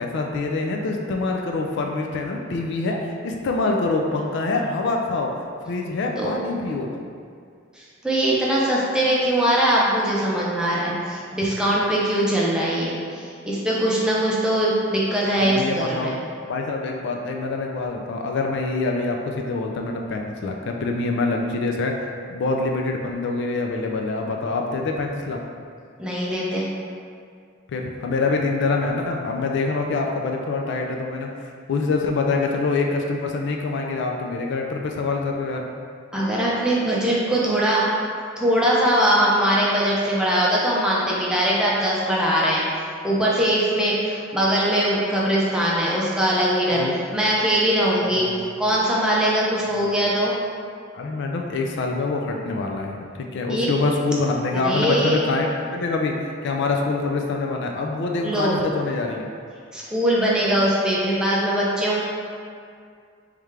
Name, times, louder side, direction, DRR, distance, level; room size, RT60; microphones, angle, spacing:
voice 1, 0.0-5.3 5.7-6.9 15.4-16.2 16.5-21.9 22.3-25.4 27.7-31.3 31.7-35.7 46.7-47.0 48.2-48.4 49.7-49.8 50.9-56.1 56.4-59.3, left 3 dB, 60° left, 2 dB, 0.3 m, -25 dB
voice 2, 8.0-16.1 26.0-26.7 36.1-37.9 38.4-42.7 43.0-46.8 47.1-48.3 48.6-50.3 53.5-53.7 54.6-55.2 58.2-58.5 59.7-62.0, right 1 dB, 5° right, -6 dB, 0.6 m, -21 dB
3.5 x 3.2 x 3.2 m, 2.2 s
head